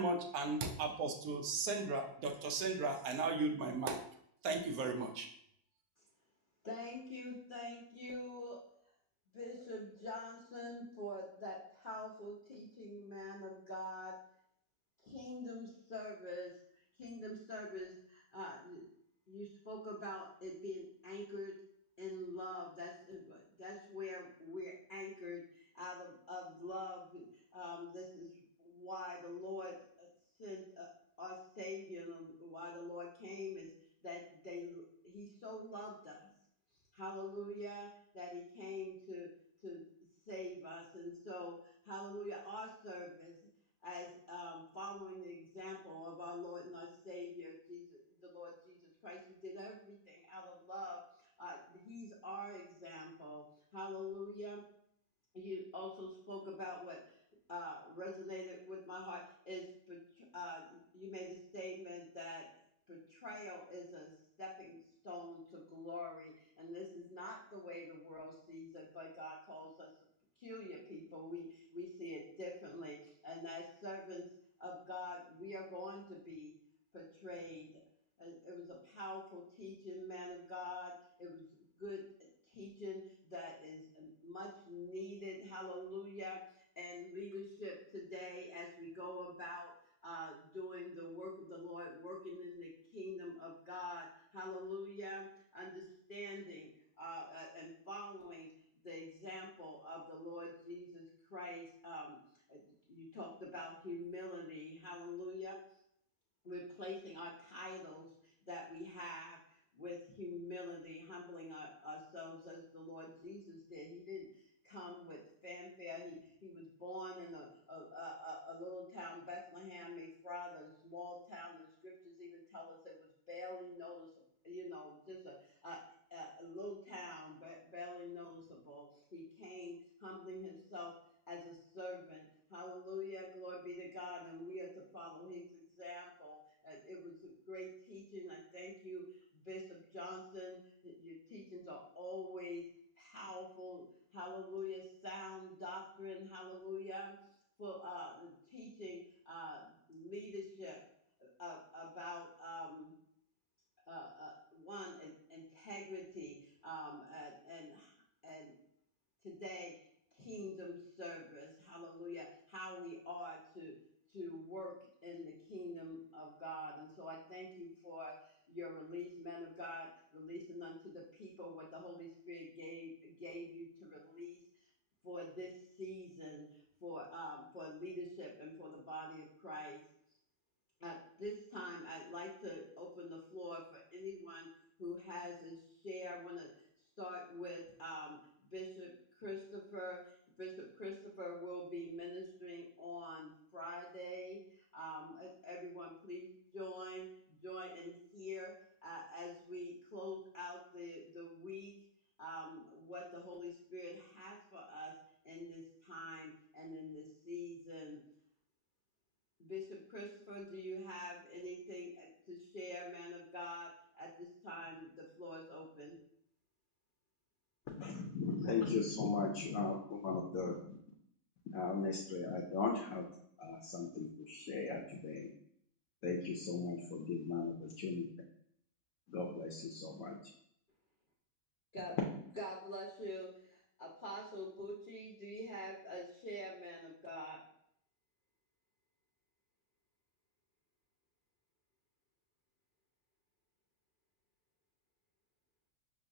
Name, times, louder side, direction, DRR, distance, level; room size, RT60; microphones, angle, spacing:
voice 1, 0.0-4.0 4.4-5.3, right 3 dB, 80° right, 4 dB, 1.1 m, -36 dB
voice 2, 6.6-8.7 9.3-14.2 15.0-16.6 17.0-18.9 19.3-21.6 22.0-30.1 30.4-33.7 34.0-36.3 36.9-39.3 39.6-39.9 40.3-43.5 43.8-53.5 53.7-54.6 55.3-57.2 57.5-62.5 62.9-69.9 70.4-74.3 74.6-76.5 76.9-77.8 78.2-81.5 81.8-96.7 97.0-98.5 98.8-101.0 101.3-102.2 102.5-102.6 102.9-105.6 106.4-124.1 124.4-131.0 131.3-142.7 143.0-143.9 144.1-147.2 147.6-150.8 151.2-153.0 153.9-157.9 158.2-158.6 159.2-159.9 160.1-163.8 164.1-174.4 175.0-179.8 180.8-184.5 184.8-186.6 187.0-201.8 202.2-205.0 205.2-208.1 209.4-216.0 231.7-232.0 232.4-237.4, left 1 dB, 45° left, -6 dB, 0.7 m, -47 dB
voice 3, 217.7-220.6 221.5-223.0 223.4-225.3 226.0-228.1 229.1-230.2, left 4 dB, 70° left, 2 dB, 0.9 m, -38 dB
5.7 x 3.1 x 2.6 m, 0.69 s
omnidirectional pair, 1.6 m